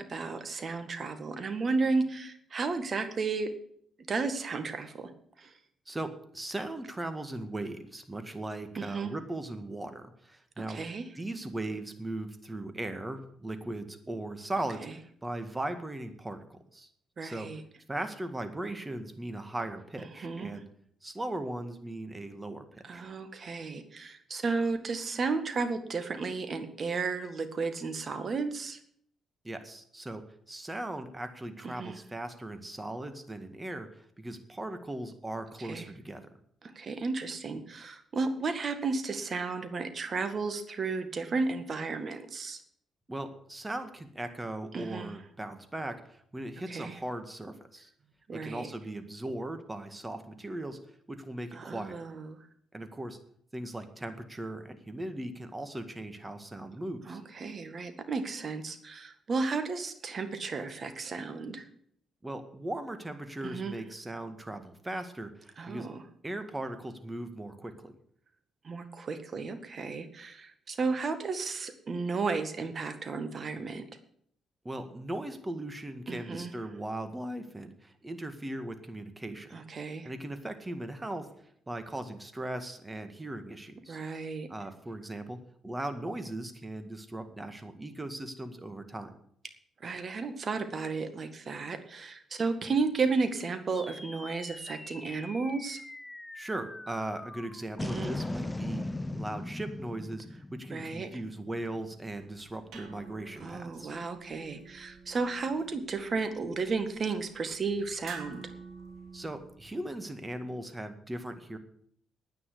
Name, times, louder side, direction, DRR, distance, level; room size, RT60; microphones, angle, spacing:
voice 1, 0.0-3.5 4.1-5.1 5.4-5.5 8.8-9.1 10.6-11.0 14.8-14.9 17.2-17.6 20.2-20.5 22.8-28.8 31.6-32.0 35.6-35.9 36.6-42.6 44.7-45.1 46.7-47.0 48.3-48.7 51.5-52.4 57.1-61.7 63.4-63.7 65.6-66.0 68.6-73.8 76.1-76.5 79.5-80.1 83.9-84.5 89.8-95.8 97.8-98.1 100.7-101.1 103.4-108.5, right 4 dB, 45° right, 9 dB, 1.8 m, -33 dB
voice 2, 5.9-10.8 11.2-16.9 17.2-17.5 17.9-20.7 21.0-23.1 29.4-30.2 30.5-36.3 43.1-47.9 48.3-50.8 51.1-52.1 52.7-53.2 53.5-57.2 62.2-65.9 66.2-67.9 74.6-79.6 80.0-84.0 84.5-85.4 85.6-89.2 96.3-98.8 99.1-103.9 109.1-111.6, right 1 dB, 15° right, 8 dB, 1.8 m, -38 dB
sound 1, 93.8-102.3, left 2 dB, 15° left, 0.7 m, -40 dB
sound 2, 102.0-109.9, right 5 dB, 75° right, 2.8 m, -50 dB
9.8 x 9.2 x 8.4 m, 0.65 s
cardioid pair, 90°, 0 cm